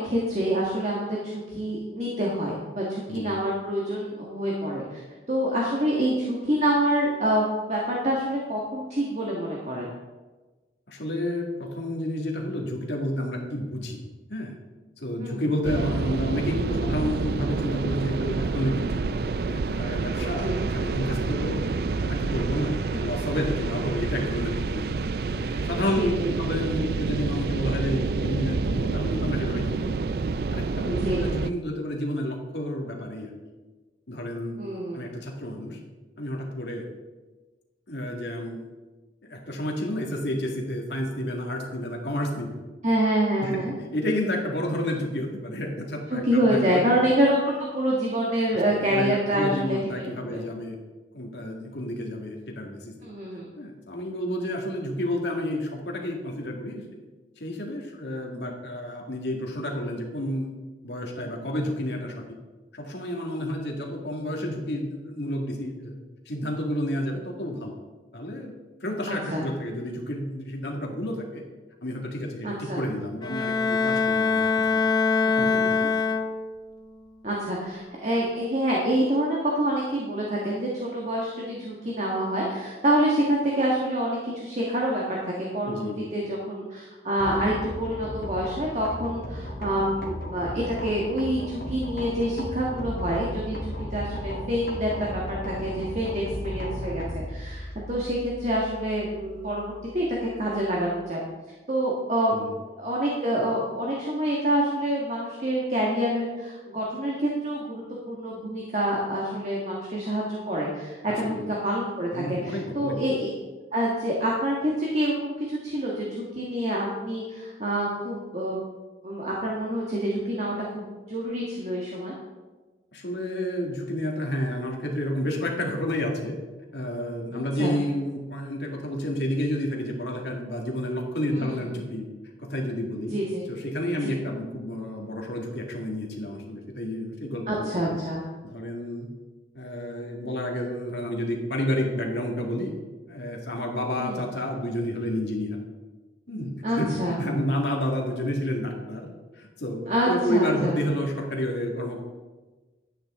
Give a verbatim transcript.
ক্ষেত্রে আসলে আমাদের ঝুঁকি নিতে হয় বা ঝুঁকি জি। নেওয়ার প্রয়োজন হয়ে পড়ে। তো আসলে এই ঝুঁকি নেওয়ার আ ব্যাপারটা আসলে কখন ঠিক বলে মনে করেন? আসলে প্রথম জিনিস যেটা হলো ঝুঁকিটা বলতে আমরা কি বুঝি, হ্যাঁ? সো হুম, ঝুঁকি হুম। বলতে অ অনেকেই কিন্তু সাধারণভাবে চিন্তা করবে যে এটা অর্থনৈতিক ঝুঁকি। আ ব্যবসা করব, এখানে ইনভেস্ট করব, নাকি করব না। লস হবে নাকি লাভ হবে এটা এক ধরনের ঝুঁকি। জি, জি, সাধারণভাবে যদি আমাকে বলা হয় যে ইনভেস্ট করব তাহলে কিন্তু আমরা সেভাবেই করব। আরেকটা বড় জি। ধরনের ঝুঁকি কিন্তু হতে পারে জীবনের লক্ষ্যর ব্যাপারেই আরকি। ধরেন হুম, হুম। আমি একটা ছাত্র মানুষ। আমি হঠাৎ করে আ যে আম একটা সময় ছিল না এসএসসি, এইচএসসি তে সায়েন্স নিবে না, আর্টস নিবে না, কমার্স নিবে। হ্যাঁ, হ্যাঁ, হ্যাঁ, হ্যাঁ। এটাই কিন্তু একটা বড় ধরনের ঝুঁকি হতে পারে। একটা ছাত্র ঝুঁকি এক্সাম হয়ে যায়। হয়তো কারণ এটার উপর তো পুরো জীবনের আ জি, মানে ক্যারিয়ারটা পুরো আসলে জীবনটা ডিপেন্ড কিভাবে করে। যাবে, কোনটা কোন দিকে যাবে সেটার বেসিসে। হুম, হুম, হুম। হ্যাঁ? তো আমি বলব যে আসলে ঝুঁকি বলতে আমি সবকটাকেই কনসিডার করি। সে সেই হিসাবে স আ বাট আ আপনি যে প্রশ্নটা করলেন যে কোন বয়সটায় বা কবে ঝুঁকি নেওয়াটা সঠিক। সবসময় আমার মনে হয় যে যত কম বয়সে ঝুঁকিমূলক ডিসি সিদ্ধান্তগুলো নেয়া যাবে তত ভালো। তাহলে ফেরত আসার একটা আচ্ছা, সুযোগ থাকে। যদি ঝুঁকির সিদ্ধান্তটা ভুলও থাকে, আমি হয়তো ঠিক আছে এটা ঠিক আচ্ছা, করে নিলাম। তো আমি আরেকটু কাজ করব কিংবা কিছু তখন করব আরকি। আচ্ছা। এ এ হ্যাঁ, এই ধরনের কথা অনেকেই বলে থাকেন যে ছোট বয়সে যদি ঝুঁকি নেওয়া হয়, তাহলে সেখান থেকে আসলে অনেক কিছু শেখারও ব্যাপার থাকে। জি, পরবর্তীতে যখন আ আরেকটু পরিণত বয়স হয় তখন আম আ এটাকে ওই ঝুঁকি নিয়ে যে শিক্ষাগুলো হয়, যদি ঝুঁকিটা আসলে ফেইলড একটা ব্যাপার থাকে যে ফেইলড এক্সপেরিয়েন্স হয়ে গেছে। তো সেক্ষেত্রে আসলে উম পরবর্তীতে এটাকে কাজে লাগানো যায়। তো অম হুম, অনেক অ অনেক সময় এটা আসলে মানুষকে ক্যারিয়ারের গঠনের ক্ষেত্রেও গুরুত্বপূর্ণ ভূমিকা আসলে মানুষকে সাহায্য করে। একটা আসলেই। ভূমিকা পালন করে হুম, থাকে। অনেক, তো অনেক। এ এ আ যে আপনার ক্ষেত্রে কি এরকম কিছু ছিল যে ঝুঁকি নিয়ে আপনি আ খুব অ উম আপনার মনে হচ্ছে যে ঝুঁকি নেওয়াটা খুব জরুরি ছিল এই সময়? আসলে ঝুঁকি নেওয়াটা হ্যাঁ, আমার ক্ষেত্রে এরকম বেশ কয়েকটা ঘটনাই আছে। আ আমরা আচ্ছা। যেই পয়েন্টের কথা বলছিলাম সেদিকেই যদি থাকি যে পড়ালেখার বা জীবনের লক্ষ্য হুম, হুম। নির্ধারণের ঝুঁকির কথাই যদি বলি। জি, জি। তো সেখানেই আমি জি। একটা খুব আ বড়সড় ঝুঁকি একসময় নিয়েছিলাম আসলে। সেটাই সেই গল্পটা আচ্ছা, বলছি। আচ্ছা। ধরেন অ্যা বলার আগে ধরেন আমি যদি পারিবারিক ব্যাকগ্রাউন্ডটা বলি, অ্যা আমার বাবা, হুম, হুম। চাচা দুই জনই হলেন ইঞ্জিনিয়ার। হুম? আচ্ছা, নানা, দাদা দুজনেই ছিলেন ডাক্তার। সো পুরো আচ্ছা, পরিবার আচ্ছা। ভর্তি হলো সরকারি এ কর্ম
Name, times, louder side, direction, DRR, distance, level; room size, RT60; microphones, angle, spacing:
voice 1, 0.0-5.0 5.3-9.9 15.2-15.4 20.4-20.5 22.9-23.1 25.5-25.7 26.0-26.3 30.9-31.3 34.6-35.1 42.8-43.7 46.1-49.8 50.3-50.4 53.0-53.5 69.1-69.4 72.4-72.8 75.4-75.9 77.2-85.0 85.4-97.0 97.3-101.2 101.7-102.4 102.8-113.3 113.7-118.6 119.0-122.1 127.3-127.7 131.3-131.7 133.0-133.4 134.0-134.1 137.5-138.2 144.0-144.2 146.6-147.2 149.9-150.8, right 1 dB, 40° right, -3 dB, 1.7 m, -27 dB
voice 2, 10.9-14.0 14.3-14.6 15.0-19.2 19.4-21.6 22.0-24.8 25.3-26.1 26.4-30.0 30.5-33.3 34.1-34.6 34.9-35.8 36.2-36.9 37.9-38.7 39.2-42.6 43.4-46.8 48.5-50.8 51.1-53.0 53.6-56.8 57.4-60.5 60.8-62.2 62.7-66.0 66.3-67.7 68.1-71.4 71.8-74.8 75.3-75.8 85.7-86.0 102.3-102.5 111.1-111.4 112.1-113.0 122.9-126.4 126.7-132.1 132.4-133.1 133.5-138.0 138.4-139.1 139.5-142.7 143.1-145.6 146.3-149.1 149.4-152.0, left 1 dB, 80° left, 0 dB, 2.0 m, -30 dB
sound 1, 15.6-31.5, right 4 dB, 60° right, 0.4 m, -28 dB
Bowed string instrument, 73.2-76.7, left 4 dB, 25° left, 0.4 m, -24 dB
sound 2, 87.2-101.0, equal, 55° left, 2.2 m, -36 dB
11.5 x 9.4 x 3.7 m, 1.2 s
head